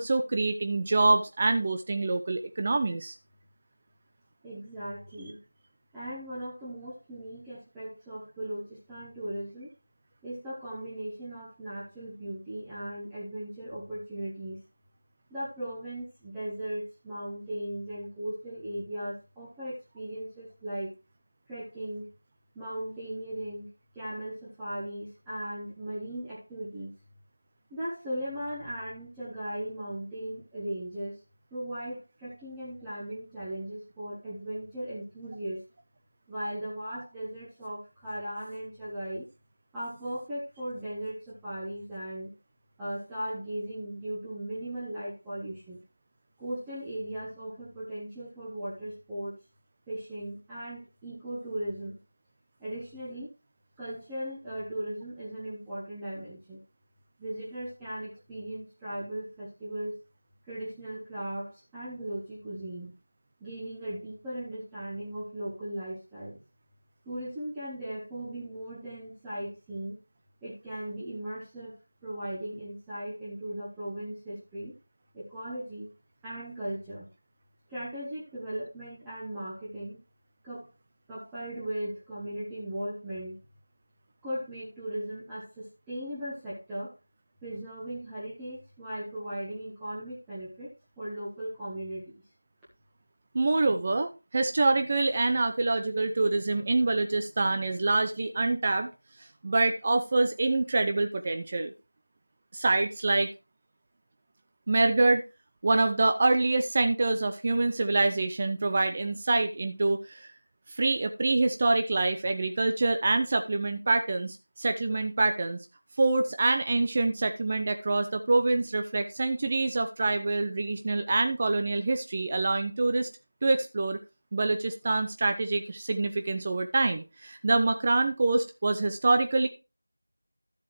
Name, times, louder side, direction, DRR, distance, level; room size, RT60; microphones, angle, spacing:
voice 1, 0.0-3.1 93.3-98.9 99.2-101.7 102.5-103.3 104.7-105.2 105.6-110.3 110.7-115.7 116.0-123.1 123.4-124.0 124.3-129.5, right 2 dB, 25° right, 7 dB, 0.5 m, -26 dB
voice 2, 4.4-5.4 5.9-9.7 10.2-14.6 15.3-20.9 21.5-22.1 22.5-23.7 23.9-26.9 27.7-31.2 31.5-35.6 36.3-39.2 39.7-42.3 42.8-45.8 46.4-49.4 49.9-52.0 52.6-53.3 53.8-56.6 57.2-60.0 60.5-63.0 63.4-66.4 67.0-70.0 70.4-71.8 72.0-74.7 75.1-75.9 76.2-77.1 77.7-80.0 80.4-80.7 81.1-83.4 84.2-86.9 87.4-90.7 91.0-92.2, right 1 dB, 5° right, -10 dB, 1.1 m, -37 dB
12.5 x 7.4 x 3.1 m, 0.29 s
figure-of-eight pair, 175°, 0 cm